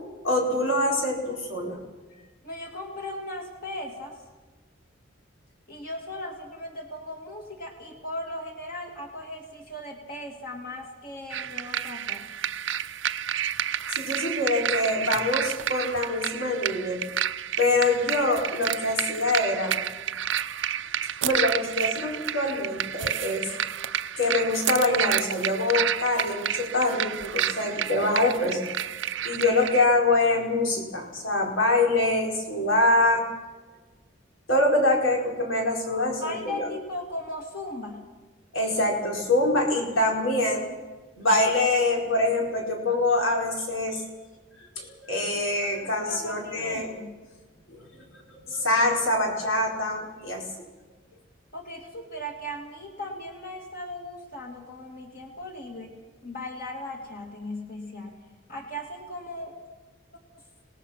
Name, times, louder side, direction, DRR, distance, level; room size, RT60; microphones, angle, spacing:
voice 1, 0.2-1.8 13.9-17.0 17.6-19.7 21.2-23.5 24.2-28.6 29.2-33.3 34.5-36.7 38.5-40.7 41.2-44.0 44.8-46.9 47.7-47.9 48.5-50.4, left 2 dB, 90° left, 1 dB, 4.9 m, -24 dB
voice 2, 2.4-4.2 5.7-12.3 35.8-38.1 45.8-47.2 51.5-58.2 58.5-59.6 60.3-60.4, left 1 dB, 45° left, 1 dB, 2.5 m, -37 dB
sound 1, 11.3-29.8, right 10 dB, 70° right, 0.6 m, -30 dB
27.0 x 18.5 x 5.9 m, 1.3 s
head